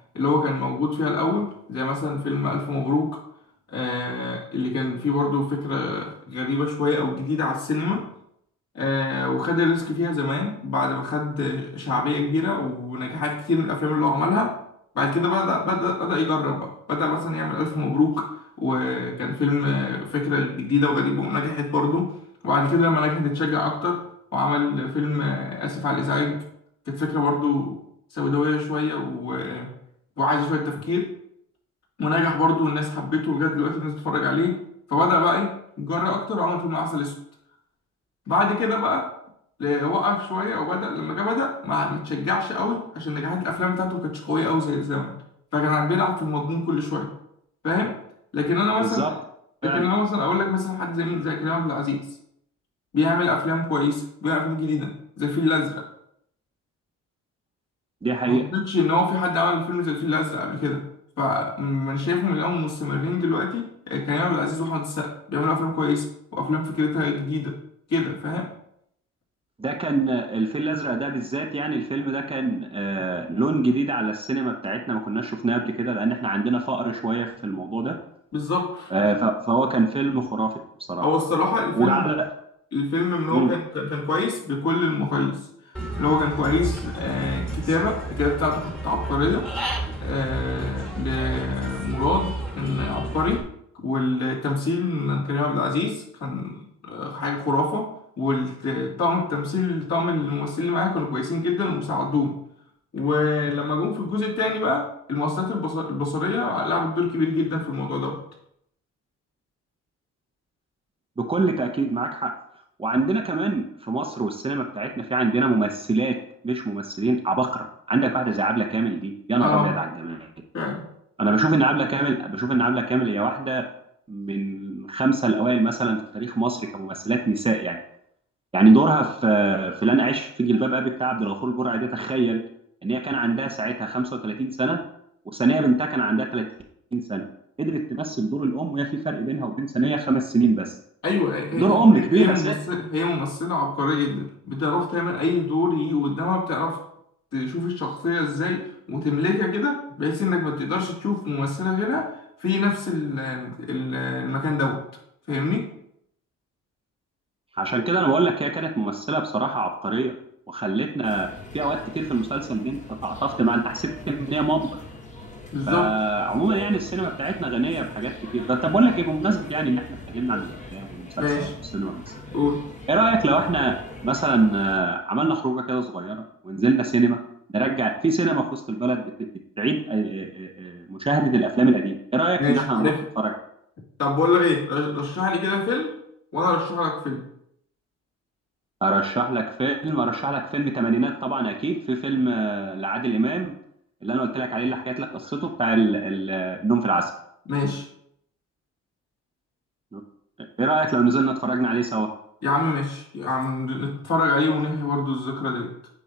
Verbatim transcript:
اللي هو كان موجود فيها الأول، زي مثلا فيلم ألف مبروك آه اللي كان فيه برضه فكرة غريبة شوية أو جديدة على السينما، آه وخد الريسك فيها زمان بعد ما خد شعبية كبيرة ونجاحات كتير من الأفلام اللي هو عملها. بعد كده بدأ بدأ بدأ يجرب بقى، بدأ مثلا يعمل ألف مبروك وكان فيلم فكرة جديدة وغريبة ونجحت برضه. وبعد كده لما نجحت اتشجع أكتر وعمل فيلم آسف على الإزعاج، كانت فكرة برضه سوداوية شوية و... وعايزة شوية تفكير، ونجح برضه والناس حبته لغاية دلوقتي الناس بتتفرج عليه. فبدأ بقى يتجرأ أكتر وعمل فيلم عسل أسود. بعد كده بقى وقف شوية وبدأ لما جه بدأ ما متشجعش قوي عشان نجاحات الأفلام بتاعته مكانتش قوية قوي زي زمان، فكان بيلعب في المضمون كل شوية، فاهم؟ لكن أنا مثلا بالظبط لكن فاهم. أنا مثلا أقول لك مثلا حد زي مين، زي كريم عبد العزيز، بيعمل أفلام كويسة، بيعمل أفلام جديدة زي الفيل الأزرق. دي ما حقيقة. أعتقدش إن هو في حد عمل فيلم زي الفيل الأزرق قبل كده، فمن شايفهم اللي هم مستمرين دلوقتي كريم عبد العزيز وأحمد السقا بيعملوا أفلام كويسة وأفلام فكرتها جديدة كده، فاهم؟ ده كان الفيل الازرق ده بالذات، يعني الفيلم ده كان آه، لون جديد على السينما بتاعتنا ما كناش شفناه قبل كده، لان احنا عندنا فقر شويه في الموضوع ده. بالظبط. آه، ف- فهو كان فيلم خرافي هو بصراحه. الصراحة الفيلم وعلى الفيلم ان هو مم. كان كان كان كويس بكل المقاييس، اللي هو كان كويس آه كتابة الكتابة بتاعته كانت عبقرية، آه لمراد كان عبقري، والتمثيل من كريم عبد العزيز كان آه حاجة خرافة، والطاقم التمثيل طاقم الممثلين اللي معاه كانوا كويسين جدا وساعدوه. ولما جم في الجزء التاني بقى المؤثرات البصر- البصرية لعبت دور كبير جدا في الموضوع دوت. بكل تأكيد معاك حق. وعندنا كمان في مصر والسينما بتاعتنا في عندنا ممثلات مش ممثلين عباقرة. عندك واحدة زي عبلة كامل، دي يا نهار أبيض اه على الجمال. فعلا. أنا بشوف إن عبلة كامل بشوف إن عبلة كامل هي واحدة من خمسة الأوائل مثلا في تاريخ مصر كممثلات نساء، يعني يعني دورها في في لن أعيش في جلباب أبي بتاع عبد الغفور البرعي ده، تخيل إن هي كان عندها ساعتها خمسة وثلاثين سنة وثانية بنتها كان عندها ثلاثين سنة، قدرت تمثل دور الأم وهي في فرق بينها وبين ثانية خمس سنين بس. ايوه هي دور أم هي كبيرة ست. ممثله هي ممثله عبقريه جدا، بتعرف تعمل اي دور يجي قدامها، بتعرف تشوف الشخصيه ازاي وتملكها كده بحيث انك ما تقدرش تشوف ممثله غيرها في نفس ال- ال- المكان دوت، فاهمني؟ عشان كده أنا بقول لك هي كانت ممثلة بصراحة عبقرية، وخلتنا في أوقات كتير في المسلسل دي أنت تعاطفت مع، أنت حسيت إن هي مامتك. بالظبط. فعموما يعني السينما بتاعتنا غنية بحاجات كتير. طب بقول لك ايه، بمناسبة يعني ان احنا اتكلمنا عن الافلام والمسلسلات ماشي والسينما المصرية، قول. ايه رأيك لو احنا مثلا آه، عملنا خروجة كده صغيرة ونزلنا سينما، نرجع في سينما في وسط البلد بت- بتعيد آه، آه، آه، مشاهدة الافلام القديمة، ايه رأيك ان ماشي احنا نروح عارف. نتفرج؟ طب بقول لك ايه، رشح لي كده فيلم وانا ارشح لك فيلم. ارشح لك فيلم ارشح لك فيلم تمانينات طبعا اكيد. في فيلم آه، لعادل امام اللي انا قلت لك عليه، اللي حكيت لك قصته، بتاع ال- ال- النوم في العسل. ماشي ايه رأيك لو نزلنا اتفرجنا عليه سوا؟ يا عم، ماشي يا عم، نتفرج عليه ونحيي برضه الذكرى ديت.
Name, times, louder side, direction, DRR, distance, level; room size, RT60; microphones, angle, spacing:
voice 1, 0.1-3.1 3.7-8.0 8.7-14.5 14.9-18.3 18.6-22.1 22.4-24.0 24.3-26.4 26.9-27.8 28.1-29.7 30.2-31.0 32.0-34.5 34.9-35.5 35.8-37.1 38.3-39.0 39.6-45.1 45.5-47.1 47.6-47.9 48.3-49.2 49.6-52.0 52.9-55.8 58.2-60.8 61.2-66.1 66.3-67.5 67.9-68.5 78.3-78.9 81.0-82.1 82.7-85.4 86.0-89.5 90.0-93.4 93.8-96.6 96.8-97.9 98.2-102.3 102.9-108.2 119.4-119.7 120.5-120.9 141.0-146.8 147.3-148.6 148.9-152.1 152.4-154.8 155.3-155.7 165.5-165.9 171.2-171.5 172.3-172.6 182.4-183.0 184.0-185.9 186.3-187.2 197.5-197.8 202.4-205.7, left 3 dB, 60° left, -4 dB, 2.5 m, -24 dB
voice 2, 48.8-49.1 49.6-49.9 58.0-58.4 69.6-78.0 78.9-80.5 80.9-81.1 81.7-82.3 83.3-83.5 111.2-112.3 112.8-116.2 116.4-120.3 121.2-123.6 124.1-127.8 128.5-132.4 132.8-134.8 135.3-136.5 136.9-137.2 137.6-140.7 141.5-142.6 157.5-160.1 160.5-161.3 161.5-164.7 165.7-169.8 170.1-172.0 172.9-173.8 174.0-176.2 176.4-177.2 177.5-179.1 179.6-183.3 188.8-193.5 194.0-197.1 199.9-200.0 200.6-202.1, right 2 dB, 20° right, 3 dB, 0.7 m, -23 dB
Human voice / Bird, 85.7-93.4, right 2 dB, 5° left, 1.3 m, -31 dB
sound 1, 161.0-174.8, left 2 dB, 25° left, 1.1 m, -41 dB
8.9 x 4.7 x 2.8 m, 0.71 s
cardioid pair, 90°, 30 cm